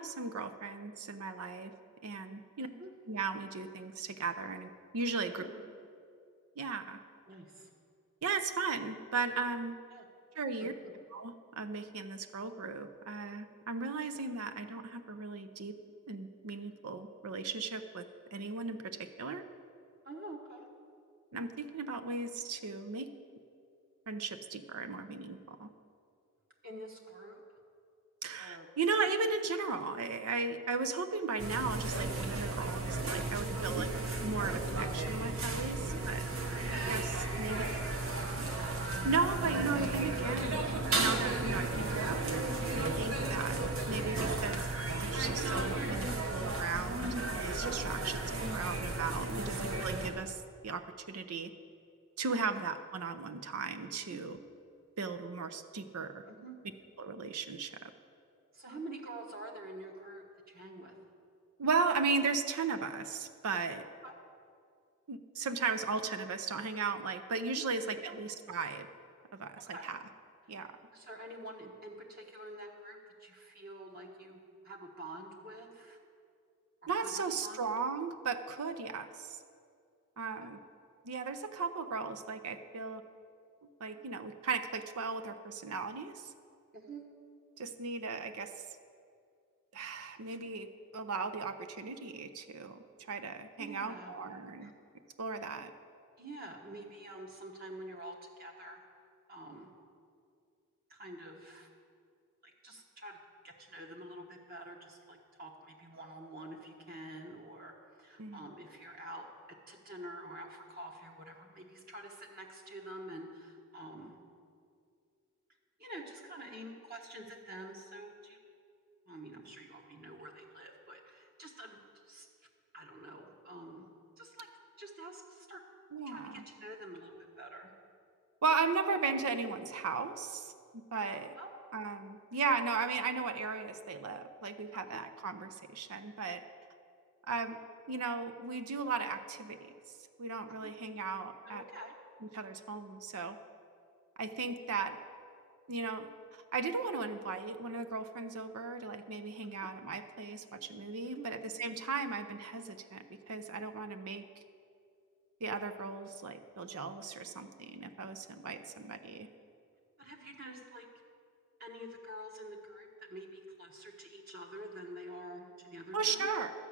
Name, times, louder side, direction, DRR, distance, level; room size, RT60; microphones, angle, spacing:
voice 1, 0.0-1.7 2.0-2.7 3.1-5.4 6.6-7.0 8.2-9.8 10.4-10.7 11.1-15.7 16.1-18.1 18.3-19.4 21.3-23.1 24.1-25.7 28.2-33.9 34.2-36.2 36.7-37.6 38.4-44.7 45.0-48.2 48.5-51.5 52.2-54.4 55.0-56.2 57.0-57.9 61.6-63.8 65.1-68.9 69.3-70.0 70.5-70.8 76.9-79.4 80.2-80.6 81.0-83.0 83.8-86.3 87.6-88.6 89.7-90.7 90.9-94.7 95.2-95.7 108.2-108.4 125.9-126.4 128.4-130.5 130.9-131.4 131.7-136.4 137.3-137.6 137.9-139.7 140.2-141.6 142.2-143.4 144.2-145.0 145.7-146.1 146.5-154.2 155.4-159.3 165.9-166.5, right 4 dB, 85° right, 9 dB, 0.6 m, -36 dB
voice 2, 2.6-2.9 5.4-5.7 7.3-7.7 9.9-10.0 10.6-10.7 20.0-20.7 26.6-27.4 28.4-28.7 33.6-33.9 35.9-36.2 36.6-36.8 37.3-37.8 47.7-48.1 49.2-49.4 52.3-52.4 53.9-54.2 56.2-56.6 58.5-60.9 64.0-64.1 67.5-67.6 68.0-68.2 69.7-69.9 70.9-76.0 77.0-77.6 80.4-80.5 83.8-84.0 86.7-87.0 93.6-94.2 94.6-94.7 96.2-98.8 99.3-99.7 100.9-101.7 102.4-103.2 103.4-114.2 115.8-118.4 119.1-121.8 122.0-122.3 122.7-123.9 124.2-124.5 124.8-125.6 126.1-127.7 130.9-131.5 134.8-135.0 140.5-140.7 141.4-141.9 149.4-149.7 151.0-151.3 151.9-152.1 160.0-160.8 161.6-166.3, right 1 dB, 40° right, 0 dB, 1.2 m, -48 dB
sound 1, 31.4-50.1, right 2 dB, 65° right, 1.2 m, -34 dB
12.0 x 6.0 x 8.3 m, 2.3 s
head